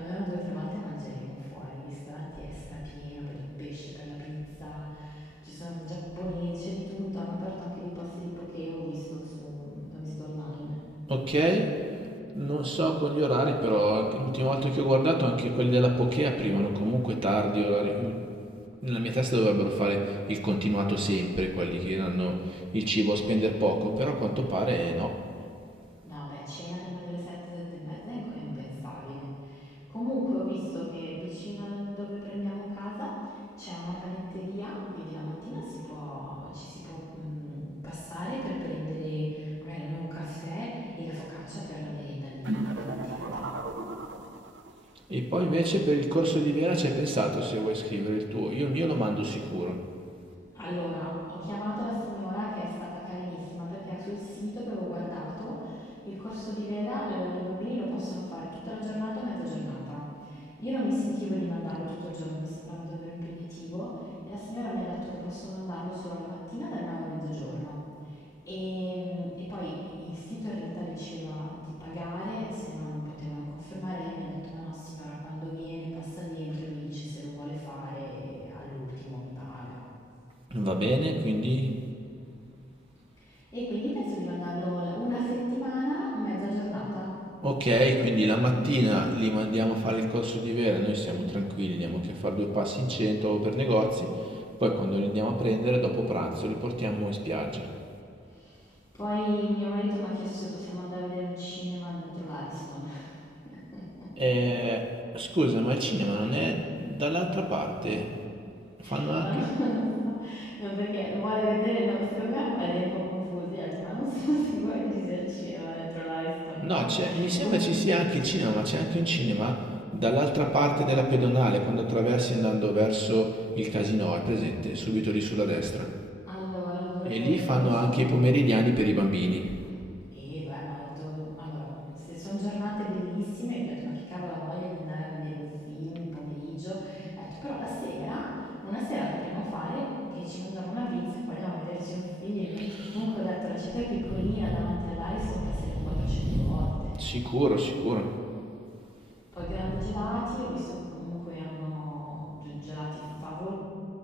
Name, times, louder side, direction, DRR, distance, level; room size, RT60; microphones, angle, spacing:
voice 1, 0.0-10.8 26.0-43.4 50.5-67.8 68.1-68.2 68.4-79.8 83.2-87.2 98.4-98.5 99.0-103.2 103.5-104.3 108.8-117.7 126.3-128.4 129.6-129.7 130.1-147.1 149.3-153.5, equal, 20° left, -12 dB, 3.1 m, -34 dB
voice 2, 11.1-11.7 12.3-18.2 18.8-25.2 45.1-49.8 80.5-81.7 87.4-97.7 104.2-104.9 105.1-108.2 108.8-109.5 116.6-119.7 119.9-125.9 127.0-129.5 142.6-143.0 144.0-144.4 145.3-148.1, right 1 dB, 30° right, 1 dB, 1.1 m, -27 dB
sound 1, 42.4-44.8, right 2 dB, 70° right, 0.8 m, -35 dB
24.5 x 9.1 x 2.8 m, 2.5 s
head